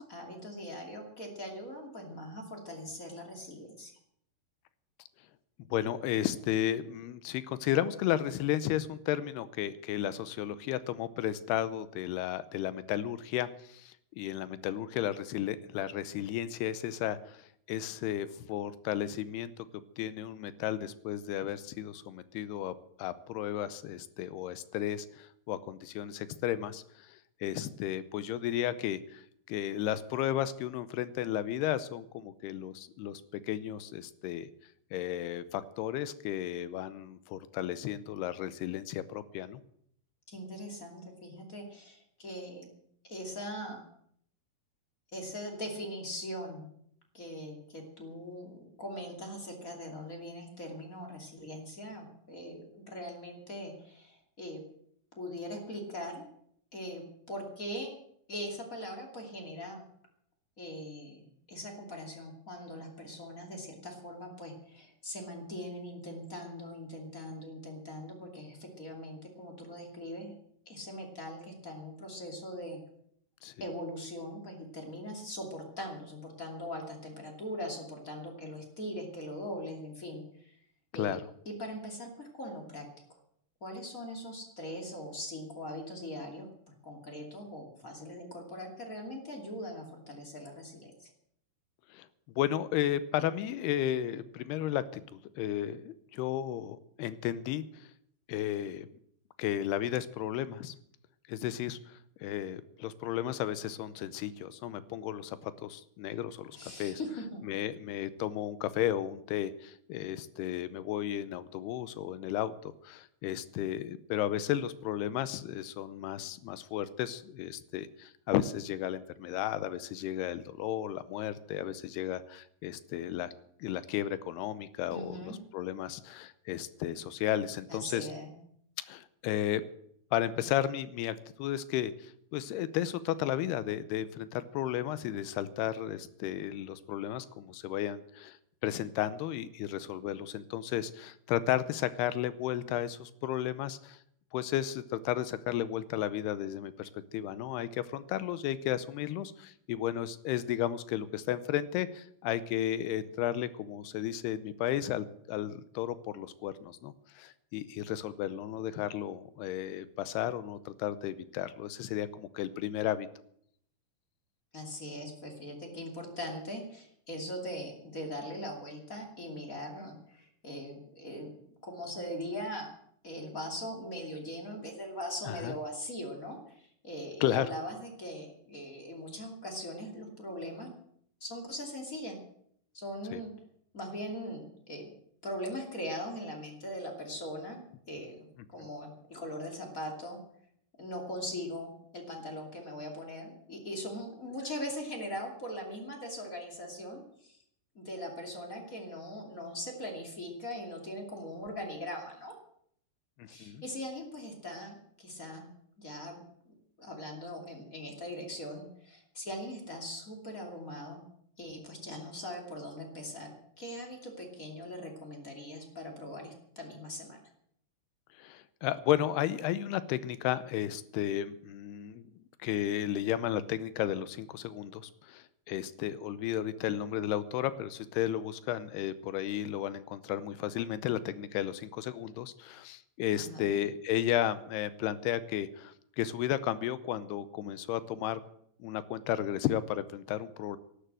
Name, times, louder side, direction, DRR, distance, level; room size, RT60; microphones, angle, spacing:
voice 1, 0.0-3.9 40.3-42.7 43.1-43.8 45.1-46.7 47.1-54.6 55.2-56.2 56.7-57.9 58.3-59.8 60.6-70.3 70.7-72.8 73.6-80.6 80.9-81.2 81.5-82.8 83.6-86.5 86.8-91.1 106.5-107.4 124.9-125.4 127.7-128.3 164.5-171.4 171.6-172.7 173.0-180.7 181.2-182.2 182.7-183.3 183.7-184.9 185.2-187.6 187.9-190.2 190.8-197.4 197.7-202.3 203.3-205.5 205.8-211.0 211.4-217.2 233.1-233.6, equal, 25° left, 2 dB, 2.3 m, -41 dB
voice 2, 5.7-19.7 20.0-29.2 29.5-34.5 34.9-39.6 73.4-73.5 80.9-81.2 91.9-92.1 92.4-97.9 98.3-98.9 99.4-100.8 101.3-107.0 107.4-123.3 123.6-128.1 128.9-129.6 130.1-138.4 138.6-144.0 144.3-163.1 175.3-175.5 177.2-177.5 183.1-183.2 203.2-203.6 218.2-222.0 222.4-238.2 238.6-240.6, left 12 dB, 80° left, 15 dB, 2.8 m, -33 dB
13.5 x 11.5 x 7.7 m, 0.69 s
omnidirectional pair, 4.7 m